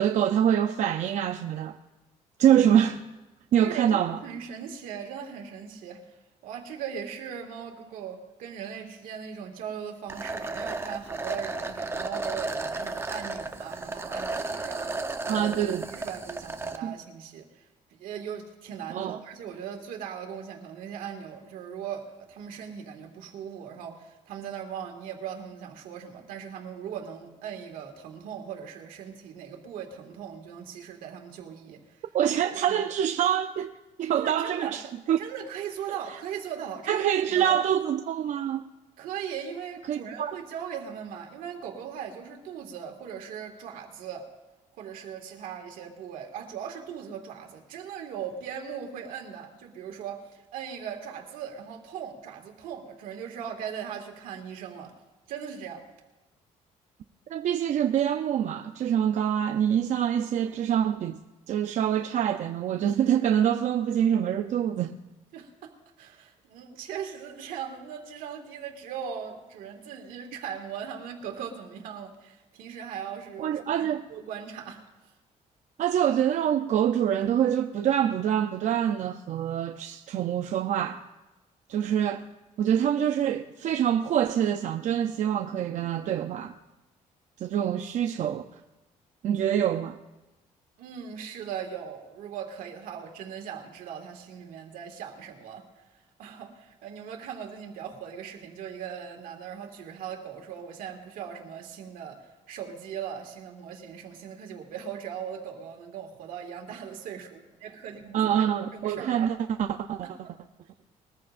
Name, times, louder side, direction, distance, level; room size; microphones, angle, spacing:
voice 1, 0.0-1.8 2.4-3.0 3.5-4.2 15.3-15.8 16.8-16.9 18.9-19.2 32.1-35.2 36.9-38.7 39.9-40.3 57.3-61.2 61.5-65.0 73.4-74.1 75.8-81.0 81.7-82.2 82.6-86.5 87.4-88.5 89.2-90.0 108.1-110.1, right 9 dB, 60° right, 0.6 m, -25 dB
voice 2, 3.6-6.2 6.4-15.5 15.9-32.0 32.7-32.8 34.2-34.8 35.2-37.6 39.0-44.3 44.8-54.9 55.3-55.9 65.3-74.8 87.6-87.7 90.8-95.8 96.2-109.4 110.0-110.1, right 8 dB, 85° right, 2.1 m, -39 dB
sound 1, 10.1-16.8, right 3 dB, 15° right, 0.9 m, -34 dB
21.5 x 14.0 x 2.6 m
cardioid pair, 105°, 14 cm